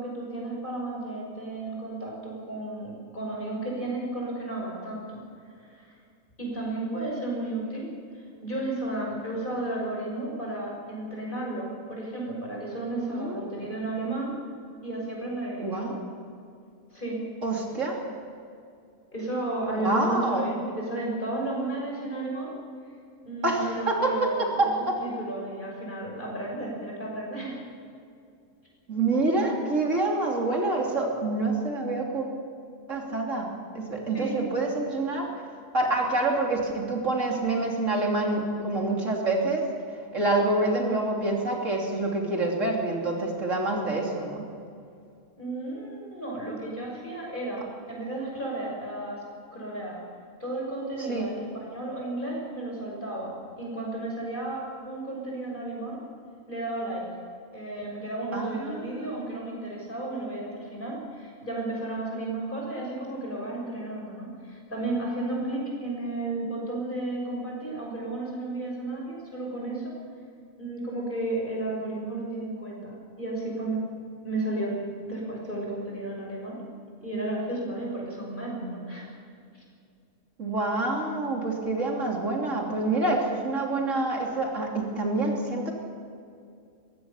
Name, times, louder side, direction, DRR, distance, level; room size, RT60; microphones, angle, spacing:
voice 1, 0.0-5.2 5.6-6.0 6.4-7.9 8.1-14.3 14.8-16.0 16.9-17.2 19.1-22.5 23.2-24.7 25.0-27.6 34.1-34.4 45.4-49.2 49.5-50.0 50.4-56.0 56.5-57.1 57.5-69.9 70.6-73.8 74.2-76.6 77.0-79.1, right 2 dB, 35° left, -2 dB, 6.8 m, -33 dB
voice 2, 15.6-15.9 17.4-18.0 19.8-20.5 23.4-25.0 28.9-32.3 32.9-35.3 35.7-39.6 40.1-44.4 51.0-51.3 58.3-59.1 80.4-85.7, right 2 dB, 65° right, 0 dB, 3.5 m, -27 dB
22.5 x 17.5 x 7.3 m, 2.4 s
omnidirectional pair, 1.4 m